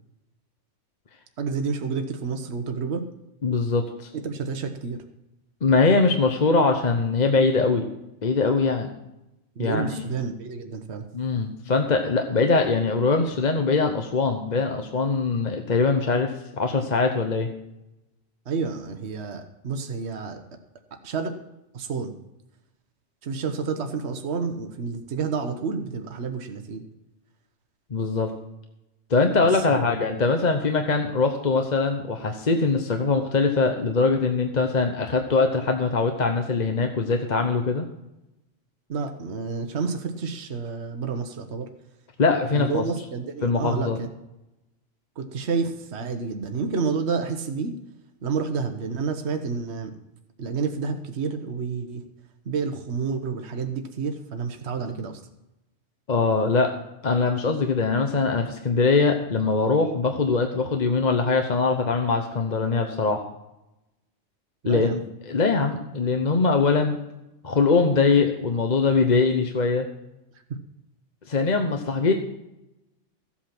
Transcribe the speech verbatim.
حاجة زي دي مش موجودة كتير في مصر، وتجربة بالظبط. انت مش هتعيشها كتير. ما هي مش مشهورة عشان هي بعيدة قوي، بعيدة قوي يعني. جنوب يعني السودان بعيدة جدا فعلا. امم فانت لا، بعيد عن- يعني قريبة من السودان وبعيد عن اسوان، بعيد عن اسوان تقريبا مش عارف عشر ساعات ولا ايه. ايوه، هي بص هي شرق اسوان. شوف الشمس هتطلع فين في اسوان، وفي الاتجاه ده على طول بتبقى حلايب وشلاتين. بالظبط. طب انت اقول لك بس على حاجة، انت مثلا في مكان رحته مثلا وحسيت ان الثقافة مختلفة لدرجة ان انت مثلا اخدت وقت لحد ما اتعودت على الناس اللي هناك وازاي تتعاملوا كده؟ لا، آه، عشان ما سافرتش بره مصر يعتبر. لا، فينا في فجوه مصر مصر. كانت في الدنيا اه لا المحافظات. كانت. كنت شايف عادي جدا. يمكن الموضوع ده احس بيه لما اروح دهب، لان انا سمعت ان الاجانب في دهب كتير، وبيع الخمور والحاجات دي كتير، فانا مش متعود على كده اصلا. اه لا، انا مش قصدي كده. يعني أنا مثلا انا في اسكندريه لما بروح باخد وقت، باخد يومين ولا حاجه عشان اعرف اتعامل مع اسكندرانيه بصراحه. لا يا لان عم. لا يا عم، لان هم اولا خلقهم ضيق والموضوع ده بيضايقني شويه. ثانيا مصلحجين.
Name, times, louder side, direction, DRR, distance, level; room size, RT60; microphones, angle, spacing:
voice 1, 1.4-3.1 4.1-5.0 9.6-11.1 18.5-20.4 21.0-21.4 21.7-22.1 23.2-26.8 29.3-30.0 38.9-41.7 42.5-44.1 45.2-47.8 48.2-49.9 50.4-52.0 52.4-55.2 64.6-65.0, right 5 dB, 60° right, 5 dB, 1.3 m, -29 dB
voice 2, 3.4-4.1 5.6-7.9 8.2-8.9 9.6-10.1 11.1-17.5 27.9-28.3 29.1-37.8 42.2-42.8 43.4-44.0 56.1-56.7 57.0-63.2 64.6-67.0 67.4-69.9 71.3-72.1, left 4 dB, 40° left, 5 dB, 1.0 m, -22 dB
14.5 x 8.5 x 6.0 m, 0.92 s
omnidirectional pair, 1.3 m